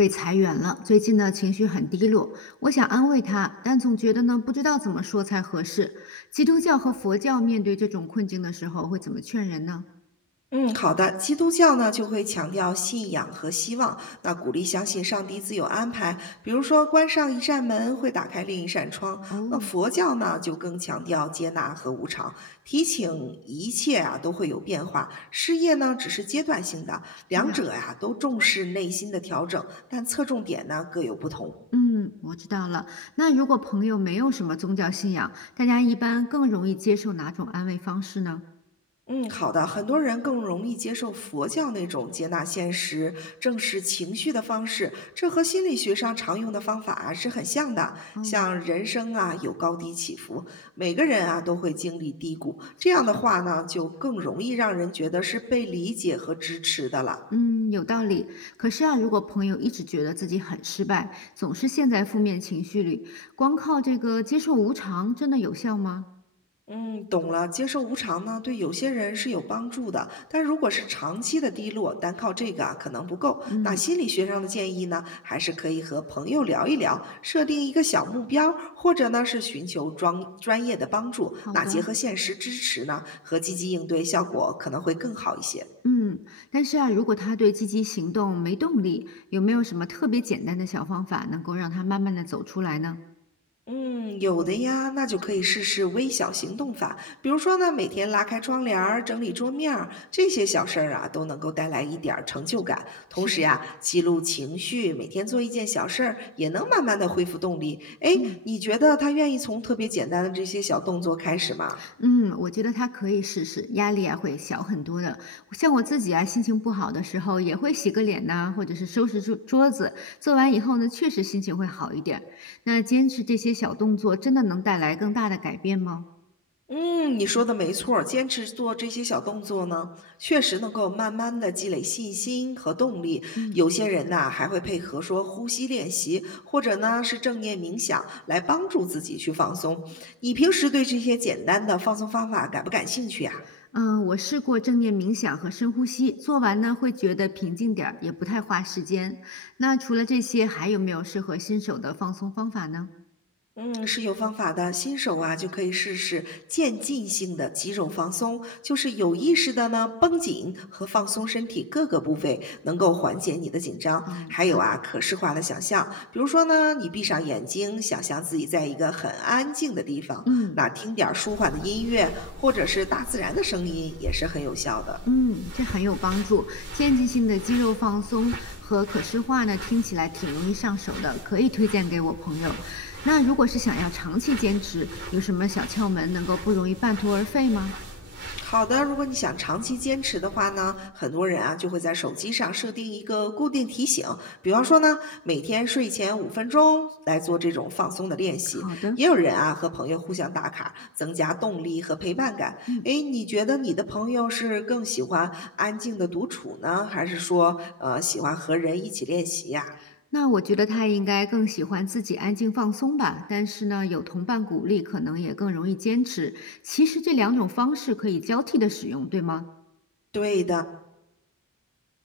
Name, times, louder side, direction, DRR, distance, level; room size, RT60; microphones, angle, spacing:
voice 1, 0.0-9.8 19.3-19.7 27.4-27.6 31.7-38.4 48.2-48.5 53.1-53.2 57.3-66.1 73.5-73.8 81.5-81.9 85.8-93.0 103.2-103.3 108.1-108.4 111.8-126.0 133.4-133.6 143.7-152.9 164.1-164.6 170.3-170.6 175.1-187.7 198.5-199.0 202.7-202.8 210.1-219.4, left 4 dB, 85° left, 9 dB, 0.7 m, -25 dB
voice 2, 10.5-31.5 39.1-57.2 66.7-85.6 93.7-111.8 126.7-143.4 153.6-170.2 170.6-175.0 188.4-209.7 220.1-220.6, left 3 dB, 35° left, 3 dB, 1.6 m, -26 dB
sound 1, 171.2-190.8, right 1 dB, 50° right, 3.1 m, -38 dB
27.5 x 17.0 x 7.2 m, 0.92 s
head